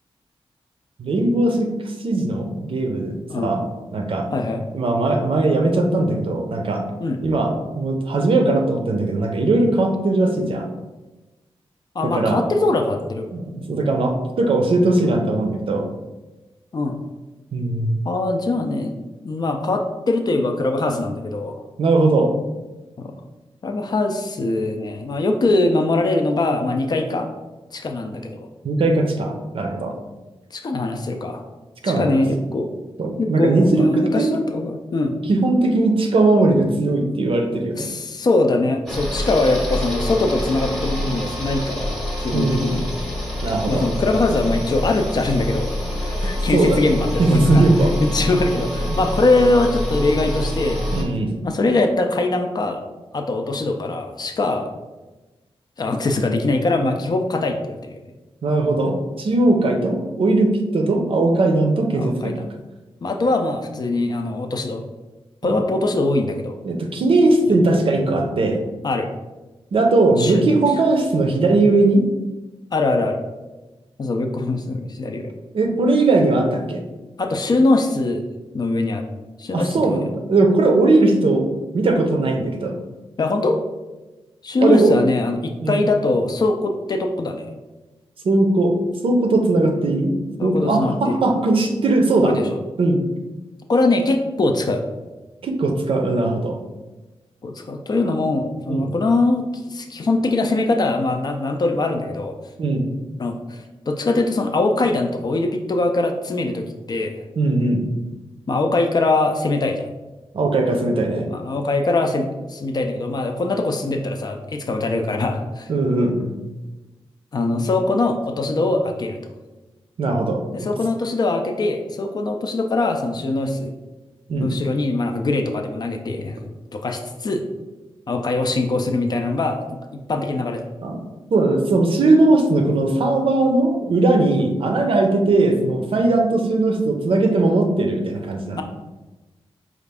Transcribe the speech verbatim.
レインボーシックスシージのゲームうん。さ、なんか、はいはい。今前、前やめちゃったんだけど、なんか、うん。今、もう始めようかなと思ってるんだけど、なんかいろいろ変わってるらしいじゃん。あ、まあ変わってだから、るところは変わってる。そう、だからマップとか教えてほしいなって思うんだけど、うん。うん、ああ、じゃあね、まあ変わってるといえばクラブハウスなんだけど、なるほど。クラブハウスね、まあよく守られるのが、まあにかいか、地下なんだけど、にかいか地下。なるほど。地下の話するか。地下地下ね、の話。結構、そうなんかね結構、あのじろくって昔だった方が、うん。基本的に地下守りが強いって言われてるよね。そうだね。そう、地下はやっぱその外と繋がってる部分がないから、基本的に。うん。なるほまあそのクど。ラブハウスはまあ一応あるっちゃあるんだけど、建そうだね。設現場建設が 現場。一応あるけど、まあこれはちょっと例外として、うん。まあそれ以外やったら階段か、あと落とし戸からしかアクセスができないから、まあ基本硬いって言ってるよね。なるほど。中央階とオイルピットと青階段と建あ、設現場か。階段。まああとはまあ普通にあの落とし戸。これは落とし戸多いんだけど、えっと、記念室に確かいっこあって、ある。で、あと、武器保管室の左上に、あるあるある。そう、ベッコンの左上。え、これ以外にはあったっけ？あと収納室の上にある。収あ、納室のとこにある。いそうなんだ。でもこれ降りる人見たことないんだけど。や、本当収あれ、お納室はね、あのいっかいだと倉庫ってとこだね。倉庫、倉庫とつながっている。倉庫、倉庫と繋がっている。あ、あ、あ、これ知ってる。そうだ。あるでしょ。うん。これはね、結構使う。結構使うな、なるほど。こう使う。というのも、その、こうん。の基本的な攻め方は、まあ、な何通りもあるんだけど、うん。あのどっちかというと、その青階段とかオイルピット側から詰めるときって、うんうん。まあ、青階から攻めたいじゃん。青階から攻めたいね。まあ、青階から攻進みたいんだけど、まあ、こんなとこ進んでったらさ、いつか撃たれるから、うんうん。あの、倉庫の落とし戸を開けると。なるほで、ど。倉庫の落とし戸を開けて、倉庫の落とし戸からその収納室の後うん。ろに、まあ、なんかグレーとかでも投げて、とかしつつ、青階を進行するみたいなのが、一般的な流れだ。あ、そうだね。その収納室のこのサーバーの裏に穴が開いてて、その祭壇と収納室をつなげて守ってるみたいな感じなんだ。あ、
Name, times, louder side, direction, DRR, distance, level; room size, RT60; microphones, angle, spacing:
voice 1, 1.0-3.2 3.4-3.6 3.9-4.3 4.7-6.8 7.2-10.7 12.0-12.4 13.3-15.9 17.5-18.0 21.8-22.3 28.6-29.9 31.8-32.2 33.0-34.3 35.3-37.9 42.3-42.8 43.4-43.9 46.5-46.9 47.2-47.9 48.9-49.0 50.9-51.3 58.4-62.3 65.4-65.5 66.6-68.6 69.7-72.0 75.5-76.9 79.5-81.5 81.7-82.8 84.6-85.0 85.6-85.8 88.2-90.1 90.4-92.3 92.8-93.0 95.4-96.6 98.7-98.9 102.6-102.9 107.4-107.8 110.3-111.3 115.7-116.4 120.0-120.4 124.3-124.5 130.8-131.0 131.3-138.6, right 2 dB, 60° right, 4 dB, 0.5 m, -19 dB
voice 2, 4.3-4.6 7.0-7.2 11.9-13.3 16.7-17.0 18.1-19.0 19.2-21.6 23.0-23.2 23.6-27.3 27.7-28.5 30.5-31.4 31.8-32.7 33.2-35.2 37.8-42.9 43.7-47.7 48.0-50.8 51.4-52.8 53.1-54.7 55.8-58.0 61.9-62.4 63.0-64.8 65.4-66.6 67.4-67.6 68.8-69.1 70.2-70.5 72.7-73.2 74.0-75.3 77.2-78.2 78.5-79.1 79.4-80.0 83.2-83.6 84.4-87.5 90.4-91.2 92.2-92.6 93.7-94.8 97.4-102.3 103.2-107.2 108.5-109.9 111.3-115.7 117.3-119.2 120.5-123.7 124.4-126.4 126.7-127.4 128.1-129.6 129.9-130.6, left 2 dB, 40° left, 4 dB, 0.4 m, -22 dB
sound 1, 38.9-51.0, left 1 dB, ahead, 0.8 m, -26 dB
5.0 x 2.4 x 3.4 m, 1.1 s
wide cardioid pair, 155°, 10 cm